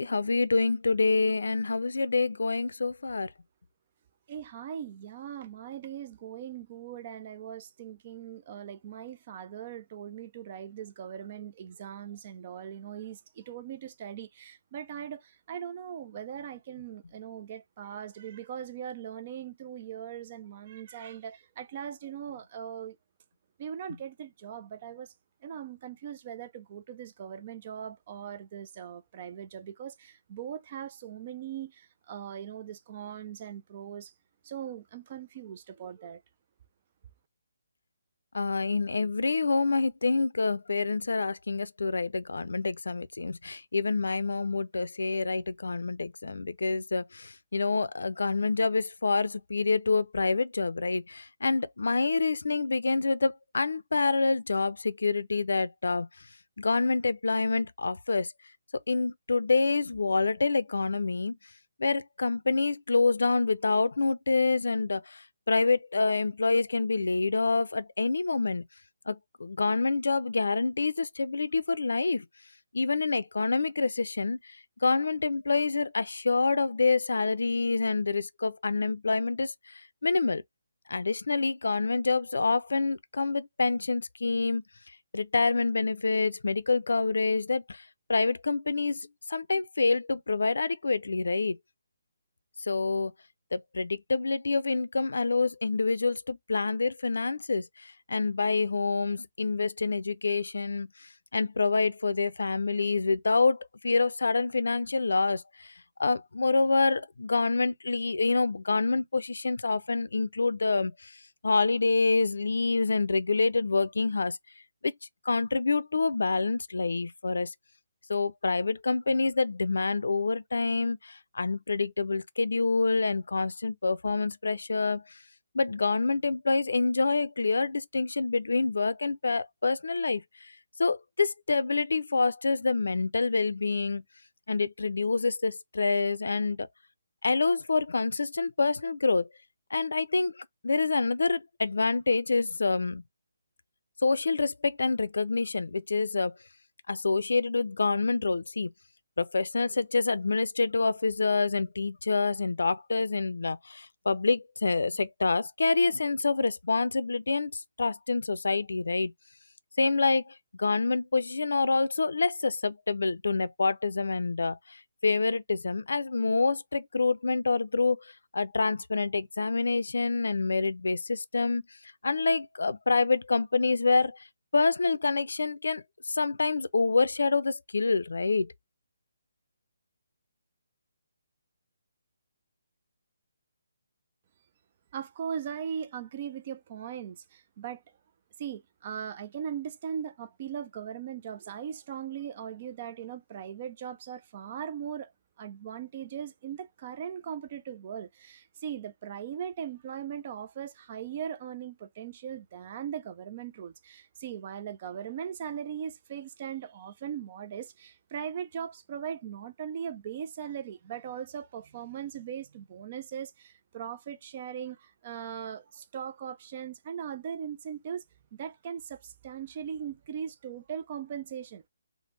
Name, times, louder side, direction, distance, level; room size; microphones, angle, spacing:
voice 1, 0.0-3.3 38.3-56.1 56.6-58.3 58.9-61.4 61.8-68.6 69.1-72.2 72.7-74.4 74.8-80.4 80.9-84.6 85.1-87.8 88.1-89.0 89.3-91.6 92.7-93.1 93.5-100.9 101.3-105.7 106.0-111.1 111.4-114.4 114.8-114.9 115.3-117.5 118.1-125.0 125.5-130.2 130.8-134.0 134.5-136.7 137.2-139.3 139.7-143.0 144.0-146.3 146.9-148.7 149.2-159.1 159.8-168.0 168.3-171.6 172.0-174.2 174.5-178.5, left 3 dB, 80° left, 0.4 m, -27 dB
voice 2, 4.3-23.0 23.6-25.1 25.4-34.1 34.4-36.2 184.9-187.8 188.4-195.1 195.4-218.0 218.3-221.6, right 8 dB, 35° right, 0.4 m, -39 dB
3.3 x 2.1 x 3.1 m
hypercardioid pair, 160°, 0 cm